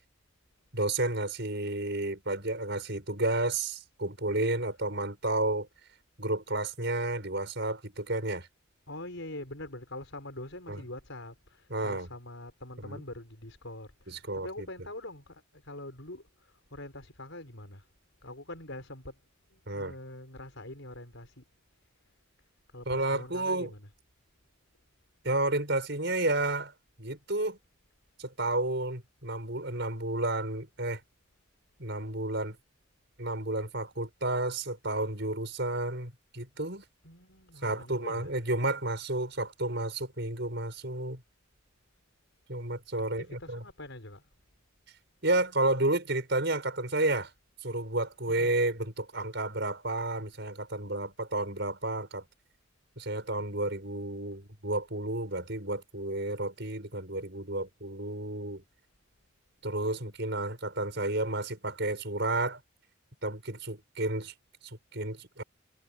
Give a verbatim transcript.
Dosen ngasih pelajar ngasih tugas, kumpulin atau mantau grup kelasnya di WhatsApp gitu kan ya. Oh iya iya benar-benar kalau sama dosen masih Nah, di WhatsApp. Kalau nah, sama teman-teman baru di Discord. Tapi Discord aku pengen gitu. tahu dong Kak, kalau dulu orientasi Kakak gimana? Aku kan nggak sempet Nah, nge- ngerasain nih orientasi. Kalau kalau pengalaman aku Kakak gimana? ya orientasinya ya gitu, setahun enam bulan enam bulan eh enam bulan enam bulan fakultas, setahun jurusan gitu. Hmm, lama Sabtu juga ma ya. eh, Jumat masuk, Sabtu masuk, Minggu masuk, Jumat sore. Aktivitasnya eh. ngapain aja Kak? Ya, kalau dulu ceritanya angkatan saya suruh buat kue Mm-mm. bentuk angka berapa, misalnya angkatan berapa, tahun berapa, angkat misalnya tahun dua ribu dua puluh berarti buat kue roti dengan dua ribu dua puluh. Terus mungkin angkatan saya masih pakai surat, kita mungkin sukin sukin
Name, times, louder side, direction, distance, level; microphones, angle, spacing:
voice 1, 0.7-5.7 6.2-8.5 10.7-10.8 11.7-12.1 12.8-13.0 14.1-14.5 19.7-19.9 22.9-23.7 25.2-26.7 27.0-27.6 28.2-31.0 31.8-32.6 33.2-36.8 37.6-41.2 42.5-43.6 45.2-47.3 47.6-52.2 53.0-58.6 59.6-62.6 63.2-64.3 64.6-65.4, right 2 dB, 55° right, 6.5 m, -31 dB
voice 2, 8.9-17.9 18.2-19.2 19.5-21.4 22.7-23.9 37.0-38.3 43.0-44.3 48.3-48.5, left 1 dB, 60° left, 6.0 m, -44 dB
head